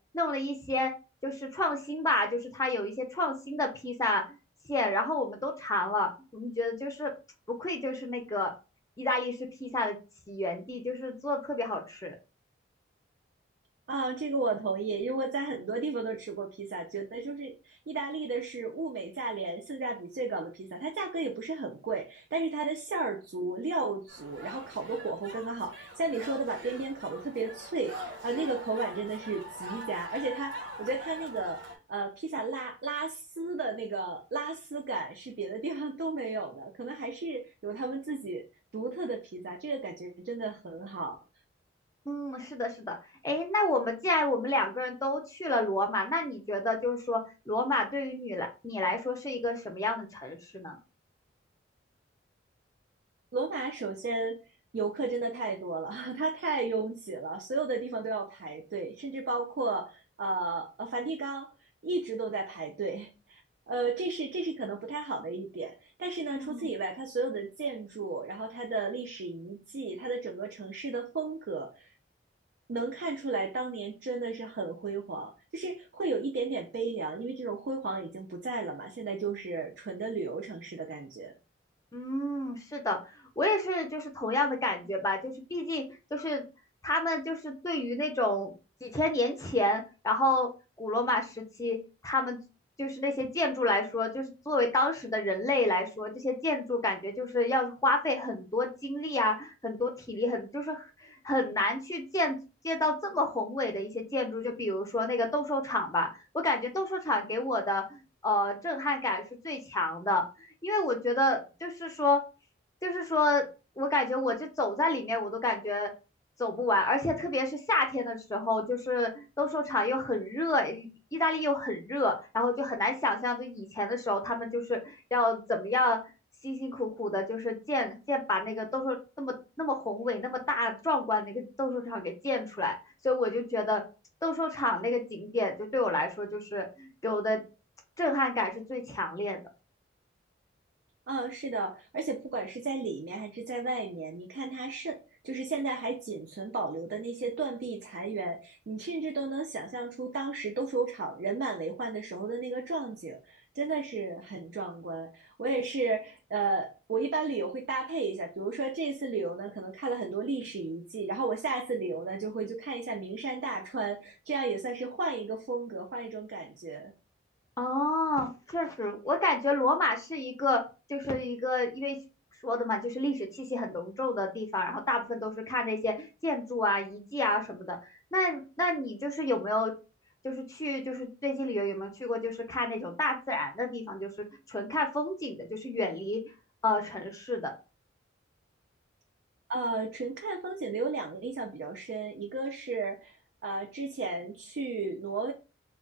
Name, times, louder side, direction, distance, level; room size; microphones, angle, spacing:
voice 1, 0.1-0.9 1.2-4.2 4.7-7.1 7.5-8.5 9.0-10.0 10.3-12.1 42.1-43.0 43.2-50.8 66.3-66.7 81.9-83.0 83.4-85.8 86.1-86.5 86.8-88.5 88.8-90.5 90.8-91.8 92.0-92.4 92.8-102.4 102.6-106.1 106.3-110.2 110.6-112.2 112.8-113.4 113.8-115.9 116.4-126.0 126.4-132.7 133.0-133.8 134.2-137.4 138.0-139.4 167.6-170.6 170.9-172.0 172.4-177.8 178.1-179.7 180.2-186.2 186.6-187.5, left 2 dB, 20° left, 0.5 m, -30 dB
voice 2, 13.9-38.4 38.7-41.2 53.3-54.4 54.7-61.5 61.8-63.4 63.7-71.9 72.7-81.3 141.1-166.9 189.5-193.1 193.4-195.3, right 3 dB, 65° right, 0.4 m, -33 dB
sound 1, 24.1-31.8, right 1 dB, 85° right, 0.8 m, -43 dB
2.2 x 2.1 x 3.8 m
head